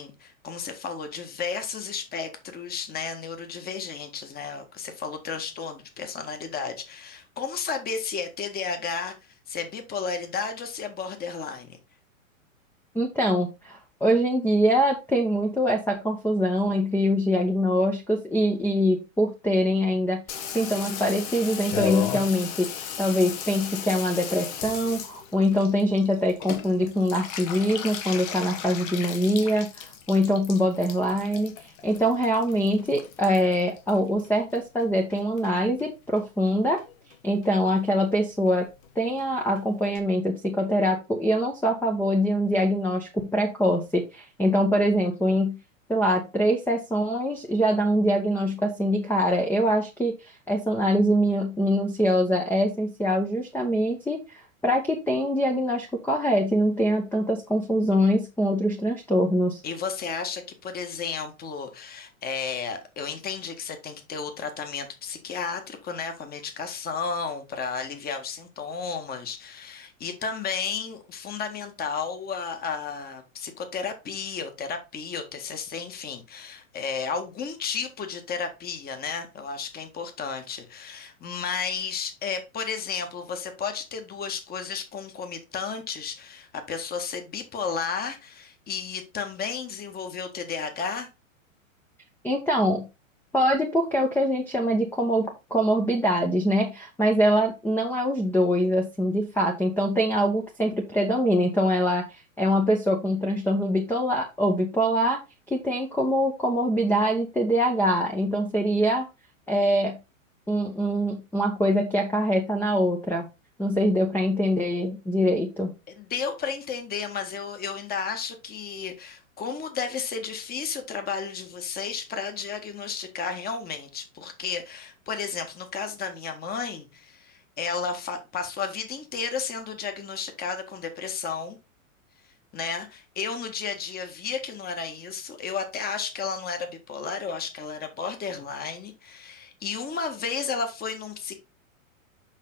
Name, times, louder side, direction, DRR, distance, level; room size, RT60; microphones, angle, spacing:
voice 1, 0.0-11.8 59.6-91.1 115.9-131.6 132.5-141.3, left 5 dB, 20° left, 7 dB, 1.8 m, -33 dB
voice 2, 12.9-20.2 20.5-36.8 37.2-38.6 38.9-45.6 45.9-59.6 92.2-92.8 93.3-105.2 105.5-109.1 109.5-110.0 110.5-113.3 113.6-115.7, equal, 5° left, 2 dB, 1.1 m, -24 dB
Water tap faucet / Bathtub (filling or washing), 20.3-34.8 35.1-35.8 36.2-36.3 36.5-36.6 36.8-37.2 37.4-37.5 37.8-37.9 38.1-38.2 38.5-38.6 38.8-38.9 39.2-39.3 39.6-39.7 40.0-40.1, left 8 dB, 40° left, 1.5 m, -36 dB
7.4 x 5.4 x 4.0 m, 0.26 s
hypercardioid pair, 115°, 41 cm